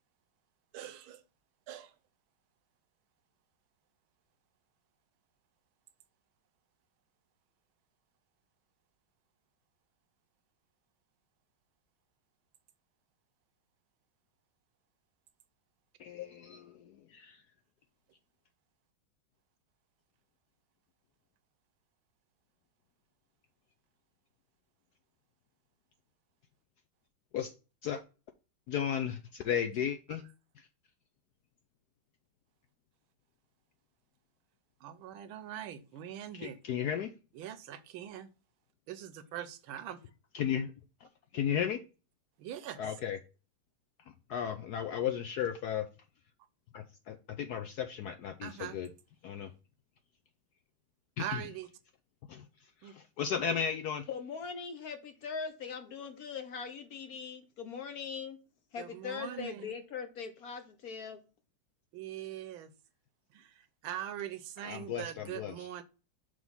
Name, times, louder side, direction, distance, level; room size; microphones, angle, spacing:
voice 1, 0.7-1.2 1.7-1.9 30.1-30.2 34.8-36.6 37.3-38.3 38.9-40.1 42.4-42.8 48.4-48.8 51.2-51.7 52.8-52.9 58.8-59.8 61.9-62.7 63.3-65.8, right 11 dB, 85° right, 1.5 m, -42 dB
voice 2, 16.0-17.4 27.3-27.5 27.8-28.0 28.7-30.2 36.3-37.1 40.3-40.7 41.3-41.8 42.8-43.2 44.3-45.9 46.7-48.9 49.2-49.5 51.2-51.4 52.3-52.5 52.8-54.1 64.6-65.5, left 8 dB, 75° left, 0.9 m, -34 dB
voice 3, 54.1-58.4 58.7-61.2, left 6 dB, 55° left, 1.2 m, -41 dB
6.2 x 3.6 x 5.4 m
omnidirectional pair, 2.2 m